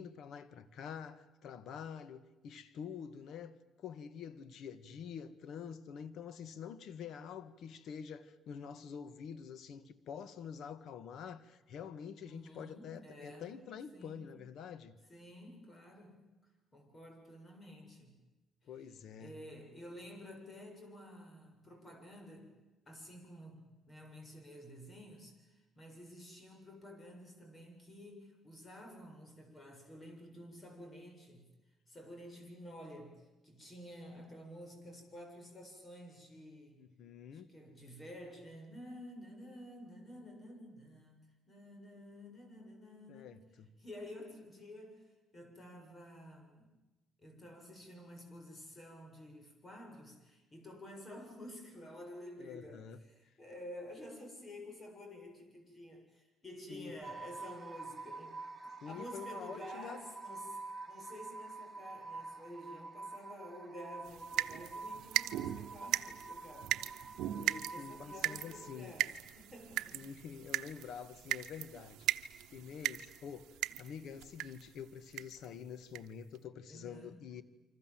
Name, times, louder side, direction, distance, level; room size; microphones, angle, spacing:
voice 1, 0.0-15.0 18.7-19.4 36.8-37.5 43.1-43.7 52.4-53.0 56.7-57.0 58.8-60.0 67.4-69.0 69.9-73.5 73.8-77.4, left 7 dB, 70° left, 1.7 m, -47 dB
voice 2, 12.2-13.6 13.9-14.3 15.1-16.2 16.7-18.2 19.2-22.5 22.9-31.5 31.9-36.8 37.3-43.5 43.8-46.8 47.2-52.8 53.1-58.4 58.6-60.6 60.9-66.8 67.4-69.1 69.4-70.0 76.7-77.2, left 1 dB, 25° left, 7.6 m, -51 dB
sound 1, 57.0-68.8, right 3 dB, 20° right, 2.7 m, -47 dB
sound 2, 64.0-74.7 75.1-75.4 75.9-76.0 76.3-76.4, right 14 dB, 85° right, 0.8 m, -38 dB
28.5 x 25.5 x 7.7 m
cardioid pair, 115°, 0 cm